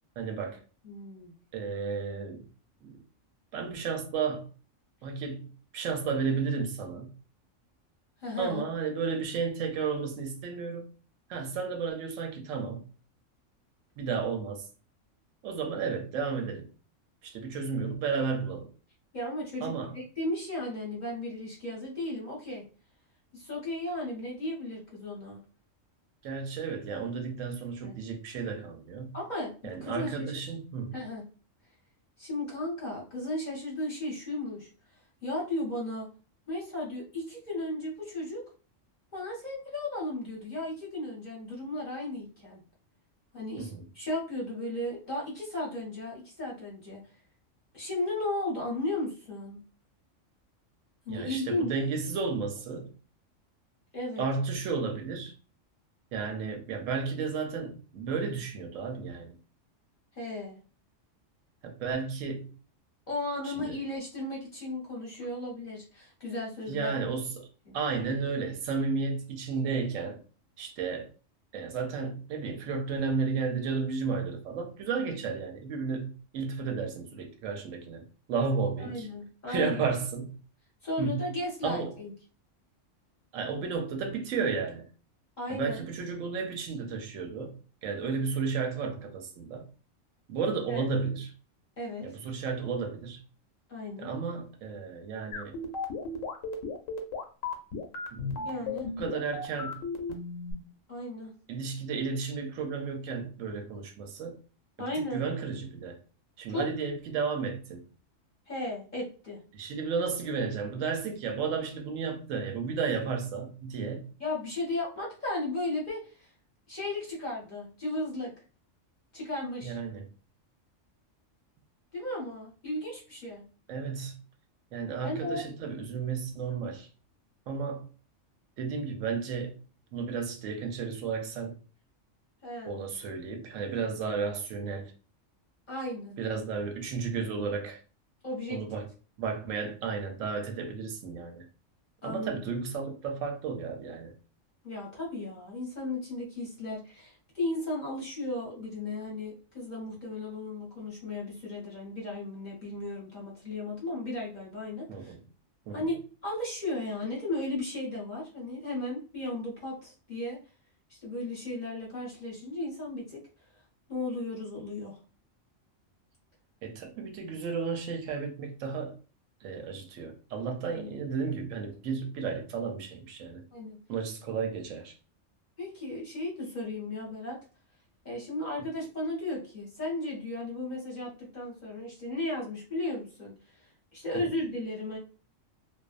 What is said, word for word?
Hani bak, Hmm. eee, ben bir şans daha hak et, bir şans daha verebilirim sana. Hı hı. Ama hani böyle bir şeyin tekrar olmasını istemiyorum. Ha, sen de bana diyorsan ki tamam, bir daha olmaz. O zaman evet, devam edelim. İşte bir çözüm yolu beraber bulalım. Ya ama çocuk Ama direkt demiş yani hani ben bir ilişki hazır değilim. Okey. It's okey yani ne diyebilir kız ona? gerçi evet, yani onu dedikten sonra çok Evet. diyecek bir şey de kalmıyor. Ama Yani kızın şaşır. arkadaşın hı, Hı hı. Şimdi kanka kızın şaşırdığı şey şuymuş. Ya diyor bana mesela diyor iki gün önce bu çocuk bana sevgili olalım diyordu. Ya iki gün önce hani durumlar aynıyken. Hani hı is- hı. şey yapıyordu böyle daha iki saat önce, iki saat önce. Şimdi ne oldu anlıyor musun? Hani Ya işte bu ilginç. dengesiz olması Evet. artı şu olabilir. Yani ya belki de zaten böyle düşünüyordu abi yani. He. Ya belki O anını şimdi iyileştirmek için konuşuyor olabilir. Güzel sözler yani o s- kullanıyor. aynen öyle samimiyet içindeyken işte e, zaten ne bileyim flört dönemleri geldi, canım cicim ayları falan güzel geçer yani. Birbirine iltifat edersin sürekli karşındakine. Love bombing Aynen. Aynen. yaparsın. Hı. Sonra da Ama gaslighting. ay, o bir noktada bitiyor yani. Ya belki bu Aynen. çocuk onu hep içinde taşıyordu. Yani öyle bir soru işareti vardı kafasında. Bu arada Evet. olabilir. Ya bu Evet. soru işareti olabilir. Ya Aynen. ama e, yani Yani bu kadar erken aynen. ilişkide iletişimde bir problem yokken böyle konuşması ya bir tık Aynen. güven kırıcı bir de. Şimdi hadi Çok diyelim ki devam ettin. he etti. E Şimdi buna nasıl güveneceğim? Bu dersin ki ya bu adam şimdi bunu yaptı. Ya bu bir daha yaparsa diye. Ya bir şey de yapmadı da hani böyle bir şeylik çıkardı. Cıvızlık çıkarmış. Yani Değil mi ama? İlginç bir şey. evet. Yani Ben de arkadaşın tabii üzülmesi normal. Ama dediğim gibi bence bunu biraz işte yakın çevresi olarak sen he. ona söyleyip hani biraz daha rasyonel, Aynen. biraz daha böyle üçüncü göz olarak onu Objektif. bak bakmaya aynen davet edebilirsin yani. Ama tabii Anladım. duygusallık da farklı oluyor abi yani. Ya tabii ya insanın içindeki hisler. Bir de insan alışıyor birine hani kız da muhtemelen onunla konuşmaya bir süredir hani bir ay mı ne bilmiyorum tam hatırlayamadım ama bir ay galiba aynen. Hı hı. Hı hı. Hani alışıyor yani değil mi? Öyle bir şey de var. Hani hemen bir anda pat diye işte böyle şeylerle karşılaşınca insan bir tık ne oluyoruz oluyor. E tabii bir de güzel olan şeyi kaybetmek daha e, acıtıyor. Allah'tan yine dediğim gibi hani bir, bir ay falan bir şeymiş yani. Aynen. Bunun acısı kolay geçer. Peki şeyi de sorayım ya Berat. E, şimdi arkadaş bana diyor ki sence diyor hani bu mesajı attıktan sonra işte ne yazmış biliyor musun? İşte Hı. özür dilerim.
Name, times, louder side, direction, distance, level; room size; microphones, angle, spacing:
voice 1, 0.2-0.6 1.5-2.5 2.8-3.0 3.5-4.5 5.0-7.1 8.4-10.9 11.3-12.9 14.0-14.6 15.4-16.7 17.2-18.7 19.6-20.0 26.2-29.2 29.6-31.0 43.6-43.8 51.1-52.9 54.2-55.3 56.1-59.4 61.6-62.5 63.4-63.8 66.7-67.5 67.7-70.2 70.6-71.1 71.5-79.1 79.5-80.4 81.0-81.2 81.6-81.9 83.3-84.9 85.5-89.7 90.3-91.3 92.0-93.2 94.0-95.5 98.1-99.8 101.5-104.4 104.8-106.0 106.4-107.9 109.5-114.1 119.6-120.0 123.7-124.2 124.7-126.9 127.5-127.9 128.6-129.6 129.9-131.6 132.7-134.9 136.2-137.8 138.5-138.9 139.2-141.4 142.0-144.1 154.9-155.2 155.7-155.8 166.6-168.9 169.4-173.4 173.9-174.9 184.1-184.3, right 5 dB, 85° right, 1.0 m, -33 dB
voice 2, 0.8-1.3 8.2-8.6 19.1-22.6 23.3-25.4 27.8-28.0 29.1-30.3 30.9-31.2 32.2-34.7 35.2-36.1 36.5-38.4 39.1-42.6 43.3-47.0 47.7-49.6 51.0-51.7 53.9-54.3 60.1-60.6 63.1-66.9 67.7-67.8 78.8-79.8 80.8-82.1 85.4-85.8 90.7-90.8 91.8-92.1 93.7-94.1 98.4-98.9 100.9-101.3 104.8-105.2 106.5-106.7 108.5-109.4 114.2-116.3 116.7-118.3 119.1-119.8 121.9-123.4 125.0-125.5 132.4-132.8 135.7-136.1 138.2-138.6 142.0-142.5 144.6-155.1 155.7-156.0 156.2-160.4 160.9-163.2 163.9-165.0 170.7-170.9 173.5-173.8 175.6-177.4 178.0-185.0, left 2 dB, 40° left, 0.8 m, -35 dB
sound 1, 95.3-100.5, left 4 dB, 85° left, 1.0 m, -35 dB
2.5 x 2.1 x 2.4 m
omnidirectional pair, 1.3 m